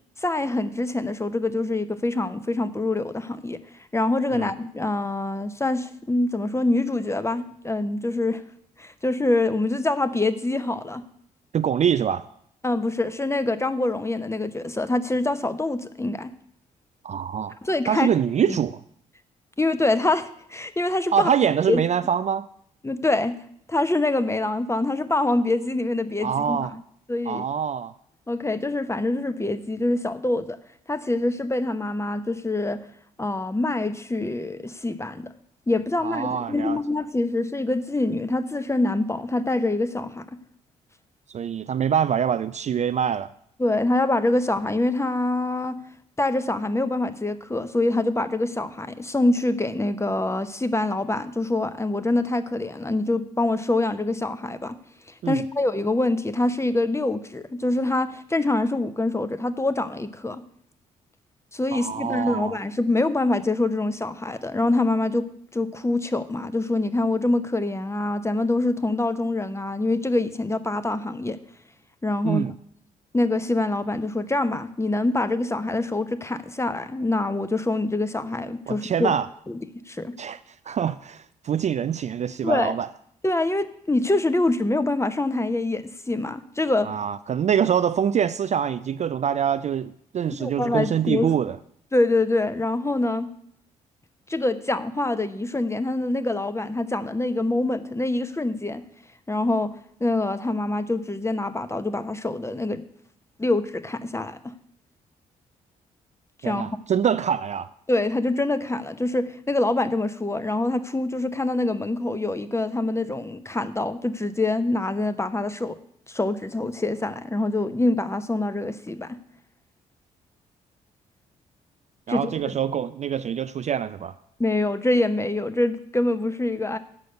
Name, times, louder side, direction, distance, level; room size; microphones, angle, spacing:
voice 1, 0.2-3.6 3.9-8.4 8.8-11.0 12.6-16.3 17.6-18.1 18.5-18.6 19.6-21.3 21.7-21.8 22.8-23.3 23.7-26.6 27.1-27.5 28.3-30.6 30.9-32.8 33.2-35.3 35.7-40.2 43.6-45.8 46.2-54.8 55.3-60.4 61.5-71.4 72.0-72.5 73.1-79.1 79.5-79.6 79.9-80.1 82.4-82.8 83.2-86.9 90.3-91.3 91.9-93.3 94.3-98.8 99.3-99.7 100.0-102.8 103.4-104.5 106.4-106.6 107.9-115.8 116.1-119.2 122.1-122.3 124.4-126.8, left 2 dB, 15° left, 0.9 m, -25 dB
voice 2, 11.5-12.3 17.0-17.6 17.9-18.8 21.1-22.5 26.2-26.7 27.3-27.9 36.0-36.8 41.3-43.3 55.2-55.4 61.7-62.6 72.2-72.5 78.7-79.3 80.2-80.4 80.7-82.9 86.8-91.6 106.4-107.7 122.1-124.2, right 8 dB, 35° right, 0.4 m, -25 dB
8.4 x 6.4 x 8.0 m
figure-of-eight pair, 40°, 20 cm